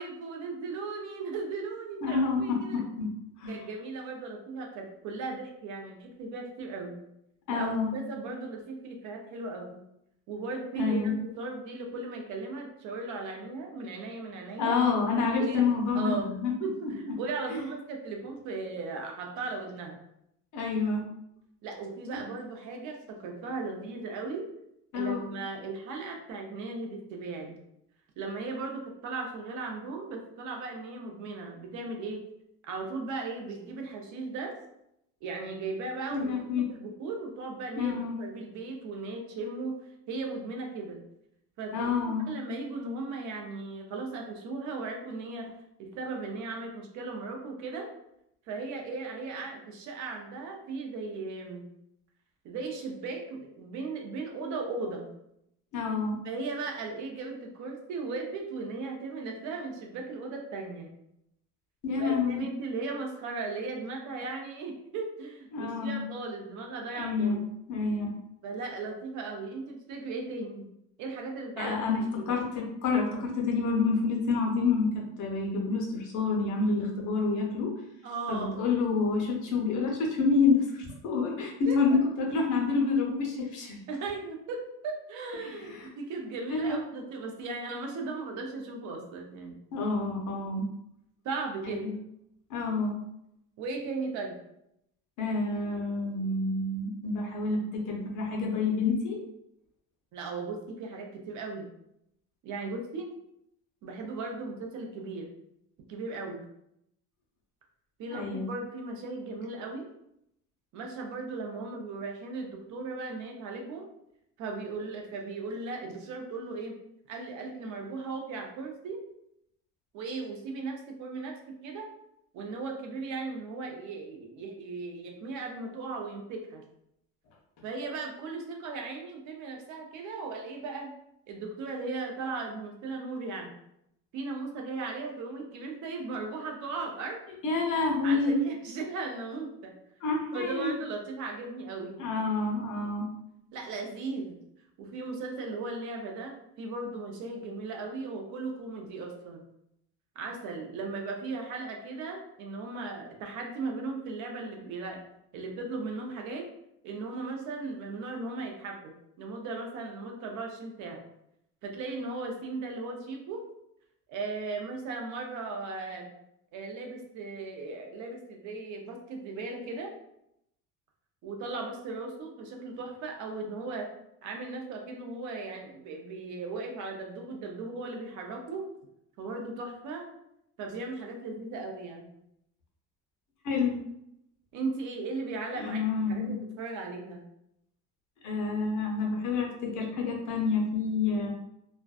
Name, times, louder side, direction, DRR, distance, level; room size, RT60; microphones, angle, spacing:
voice 1, 0.0-2.8 3.5-7.0 7.5-9.8 10.3-14.8 15.4-15.6 15.9-16.3 16.6-20.0 21.6-24.5 24.9-27.6 28.2-32.2 32.7-34.5 35.2-36.3 36.7-41.0 41.6-41.9 42.3-45.5 45.8-47.9 48.5-51.7 52.4-55.1 56.2-60.9 62.0-67.4 68.4-70.7 71.0-72.3 78.0-78.6 81.7-81.8 83.9-89.6 91.2-91.9 93.6-94.4 100.1-101.7 102.4-103.1 103.8-105.3 105.9-106.4 108.0-109.9 110.7-113.9 114.4-116.7 117.1-119.0 119.9-121.4 121.6-121.9 122.3-126.6 127.6-130.9 131.3-133.5 134.1-137.3 138.0-139.7 140.3-142.0 143.5-144.4 144.8-149.4 150.2-155.0 155.3-156.4 156.8-158.9 159.2-161.0 161.6-163.4 164.1-166.1 166.5-169.9 171.2-173.9 174.2-178.7 179.2-180.1 180.6-182.1 184.5-185.8 186.1-187.2, right 3 dB, 60° right, 1 dB, 0.5 m, -37 dB
voice 2, 2.0-3.1 3.4-3.6 7.5-7.9 10.8-11.1 14.6-16.5 17.1-17.2 17.5-17.6 20.5-21.1 24.9-25.3 36.1-36.7 37.8-38.2 41.7-42.3 55.7-56.2 61.8-62.4 65.5-66.0 66.9-67.4 67.7-68.2 71.6-77.7 78.3-83.8 85.4-85.9 86.5-86.8 89.7-90.6 91.6-91.9 92.5-93.0 95.2-99.2 108.1-108.5 137.4-138.4 140.0-140.7 142.0-143.1 183.4-183.8 185.5-186.4 188.2-191.3, left 4 dB, 60° left, -1 dB, 0.7 m, -28 dB
2.5 x 2.2 x 2.3 m, 0.79 s
cardioid pair, 170°, 33 cm